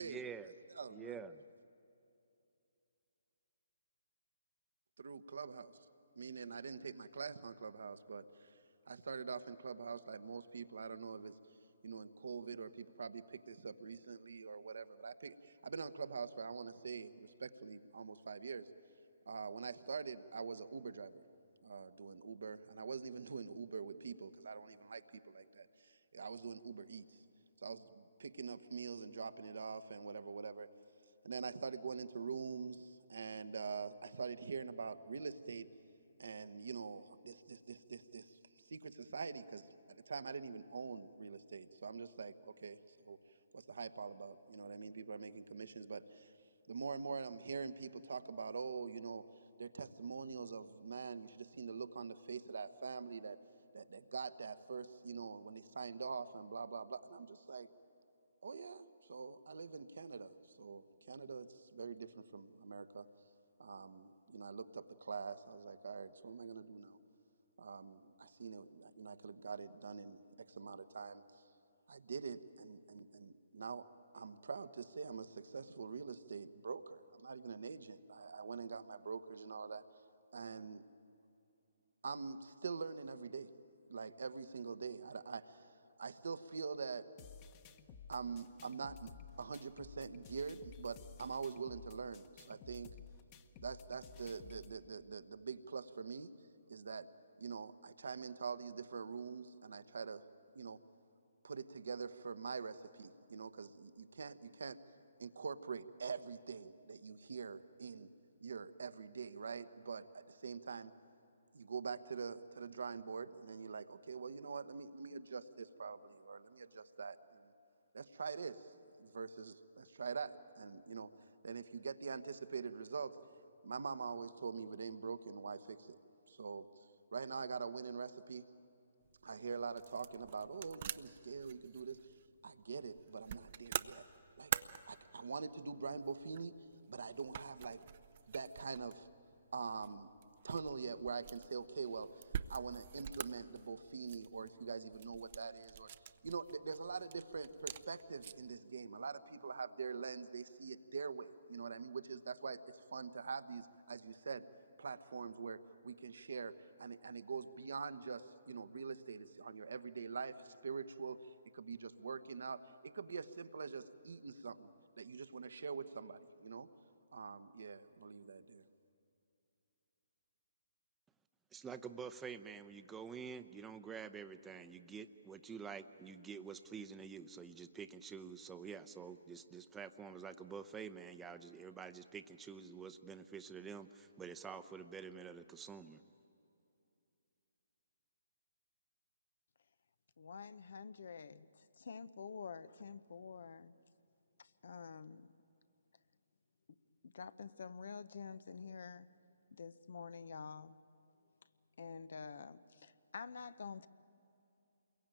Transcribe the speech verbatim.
Yeah, yeah. Through Clubhouse, meaning I didn't take my class on Clubhouse, but I started off in Clubhouse like most people. I don't know if it's, you know, in COVID or people probably picked this up recently or whatever, but I picked, I've been on Clubhouse for, I want to say, respectfully, almost five years. Uh, when I started, I was an Uber driver, uh, doing Uber, and I wasn't even doing Uber with people because I don't even like people like that. I was doing Uber Eats. So I was picking up meals and dropping it off and whatever, whatever. And then I started going into rooms, and uh, I started hearing about real estate and, you know, this this this this this secret society, because at the time I didn't even own real estate. So I'm just like, okay, so what's the hype all about? You know what I mean? People are making commissions, but the more and more I'm hearing people talk about, oh, you know, their testimonials of, man, you should have seen the look on the face of that family that that, that got that first, you know, when they signed off and blah, blah, blah. And I'm just like, oh, yeah. So I live in Canada. So Canada is very different from America. Um, you know, I looked up the class. I was like, all right, so what am I going to do now? Um, I seen it, you know, I could have got it done in X amount of time. I did it, and, and, and now I'm proud to say I'm a successful real estate broker. I'm not even an agent. I, I went and got my brokerage and all that. And I'm still learning every day, like every single day. I, I, I still feel that I'm I'm not one hundred percent geared, but I'm always willing to learn. I think that's that's the the, the, the, the the big plus for me, is that, you know, I chime into all these different rooms and I try to, you know, put it together for my recipe, you know, because you can't you can't incorporate everything that you hear in your everyday, right? But at the same time, you go back to the to the drawing board, and then you're like, okay, well, you know what? Let me let me adjust this probably, or let me adjust that. And let's try this versus let's try that. And, you know, then if you get the anticipated results, my mama always told me, if it ain't broken, why fix it? So right now I got a winning recipe. I hear a lot of talking about, oh, you can scale, you can do this. I get it, but I'm not there yet. Like, I, I wanted to do Brian Buffini, but I don't have like that kind of um, tunnel yet where I can say, okay, well, I want to implement the Buffini, or if you guys even know what that is, or, you know, th- there's a lot of different perspectives in this game. A lot of people have their lens, they see it their way, you know what I mean? Which is, that's why it's fun to have these, as you said, platforms where we can share, and it, and it goes beyond just, you know, real estate. It's on your everyday life, spiritual. It could be just working out. It could be as simple as just eating something that you just want to share with somebody, you know? Um, yeah, I'll leave that there. It's like a buffet, man. When you go in, you don't grab everything. You get what you like, you get what's pleasing to you. So you just pick and choose. So yeah, so this this platform is like a buffet, man. Y'all just everybody just pick and chooses what's beneficial to them, but it's all for the betterment of the consumer. one hundred, ten four, ten four. Um, dropping some real gems in here this morning, y'all. And uh, I'm not going to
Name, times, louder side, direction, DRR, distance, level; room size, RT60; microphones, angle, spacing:
voice 1, 0.0-0.5 0.9-1.4 171.5-186.0, right 6 dB, 10° right, 9 dB, 0.8 m, -48 dB
voice 2, 0.7-1.2 5.0-5.7 6.2-8.5 8.9-11.4 11.8-18.7 19.3-21.2 21.6-27.2 27.6-30.7 31.2-35.7 36.2-43.2 43.5-46.3 46.7-49.3 49.6-53.4 53.7-57.7 58.4-63.1 63.6-67.0 67.6-70.2 70.5-71.2 71.9-73.9 74.1-79.8 80.3-80.8 82.0-83.5 83.9-85.7 86.0-87.1 88.1-92.9 93.6-96.3 96.7-97.1 97.4-100.2 100.5-100.8 101.4-104.8 105.2-108.1 108.4-110.9 111.5-117.5 117.9-118.7 119.0-121.1 121.4-123.2 123.6-126.0 126.3-126.7 127.1-128.5 129.2-132.1 132.4-134.1 134.4-134.5 134.9-136.5 136.9-137.8 138.3-139.1 139.5-140.1 140.4-145.9 146.2-154.5 154.8-164.7 165.0-166.7 167.1-168.6, right 5 dB, 70° right, 12 dB, 1.1 m, -45 dB
sound 1, 87.2-94.7, left 6 dB, 30° left, 1.2 m, -55 dB
sound 2, 129.0-148.6, right 9 dB, 45° right, 0.6 m, -48 dB
voice 3, 190.2-193.8 194.4-195.3 197.0-199.1 199.5-200.8 201.8-203.9, left 5 dB, 65° left, 16 dB, 0.8 m, -48 dB
27.5 x 22.0 x 9.1 m, 2.6 s
hypercardioid pair, 145°, 0 cm